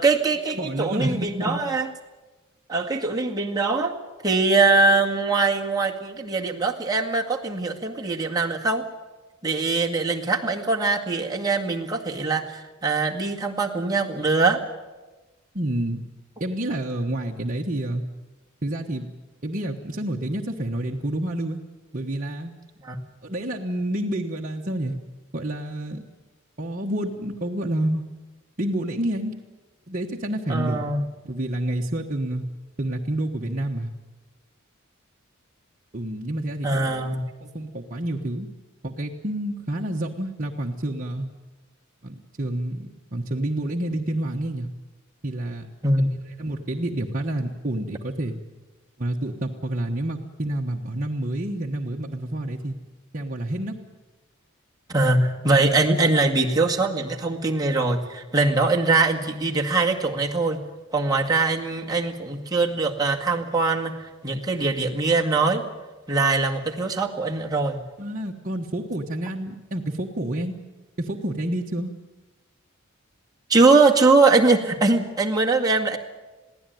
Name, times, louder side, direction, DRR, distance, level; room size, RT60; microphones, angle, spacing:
voice 1, 0.0-1.9 2.7-4.0 4.2-8.8 9.4-14.6 22.8-23.0 30.5-31.0 36.6-37.3 45.8-46.1 54.9-60.6 60.9-64.0 64.2-65.6 66.1-67.8 73.5-76.0, right 3 dB, 20° right, -1 dB, 2.0 m, -22 dB
voice 2, 0.6-1.6 15.5-16.0 16.4-18.0 18.6-19.1 19.4-21.6 21.9-22.5 23.2-24.9 25.3-26.0 26.6-28.0 28.6-29.3 29.9-30.8 31.2-32.4 32.8-33.9 35.9-36.8 37.5-38.5 38.8-41.3 42.0-44.7 45.2-45.7 46.4-48.4 49.0-52.8 53.1-53.8 68.0-70.5 71.0-71.9, right 1 dB, 40° right, -2 dB, 1.3 m, -28 dB
22.5 x 16.0 x 9.3 m, 1.2 s
head